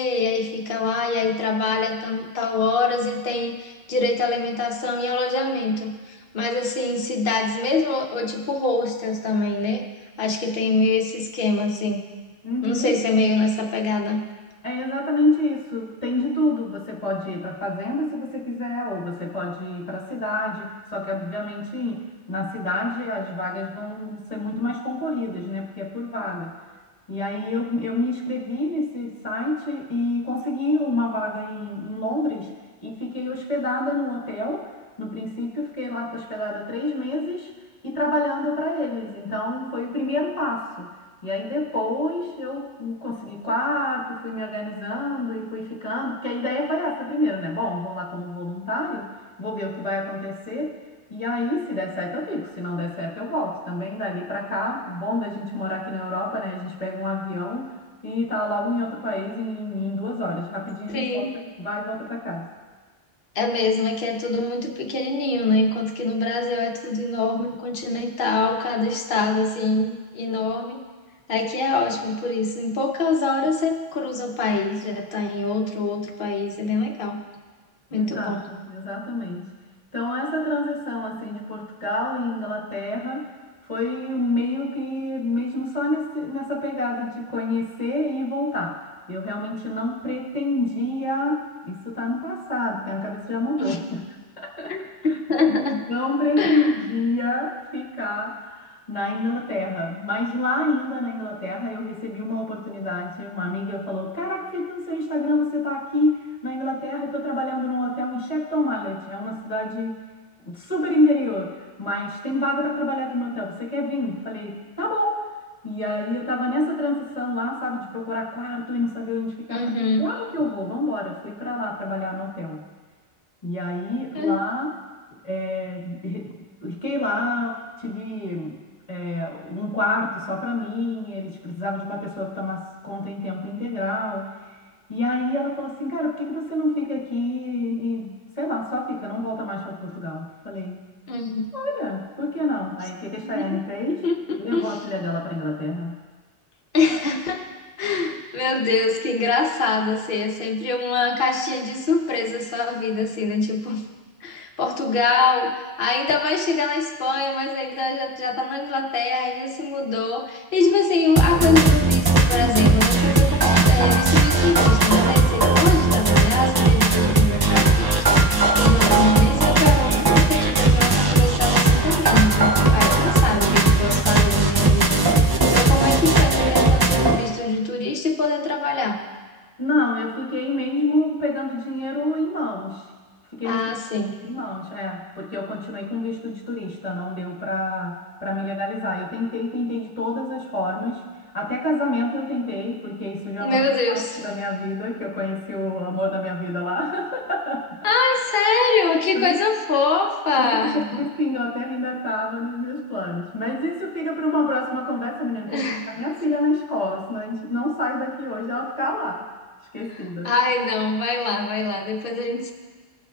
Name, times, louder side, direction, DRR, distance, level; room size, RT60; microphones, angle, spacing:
voice 1, 0.0-9.8 10.2-12.0 12.6-14.2 60.9-61.3 63.3-70.8 71.3-77.2 77.9-78.4 93.6-93.8 94.7-95.8 96.4-96.8 119.5-120.1 124.1-124.4 141.1-141.6 143.3-143.6 144.0-144.8 146.7-147.5 147.8-153.8 154.2-155.5 155.8-175.0 175.5-179.0 183.4-184.2 193.4-194.2 197.8-201.0 205.5-205.9 209.9-212.5, left 3 dB, 55° left, 3 dB, 0.9 m, -24 dB
voice 2, 12.4-13.0 14.6-26.5 27.1-32.5 32.8-34.7 35.0-37.5 37.8-40.9 41.2-49.1 49.4-50.7 51.1-57.7 58.0-62.5 77.9-79.5 79.9-83.3 83.7-88.8 89.1-94.1 94.4-94.7 95.1-95.2 95.9-110.0 110.4-115.2 115.6-119.6 120.0-122.6 123.4-124.7 125.2-126.4 126.6-128.6 128.9-134.3 134.9-140.9 141.5-144.0 144.4-145.9 179.6-182.9 183.3-191.0 191.3-197.9 199.1-199.4 200.4-200.7 201.2-209.3 209.7-210.3, left 2 dB, 35° left, -1 dB, 1.3 m, -27 dB
sound 1, 161.2-177.2, right 2 dB, 35° right, 0.4 m, -17 dB
17.0 x 5.9 x 2.3 m, 1.4 s
omnidirectional pair, 1.2 m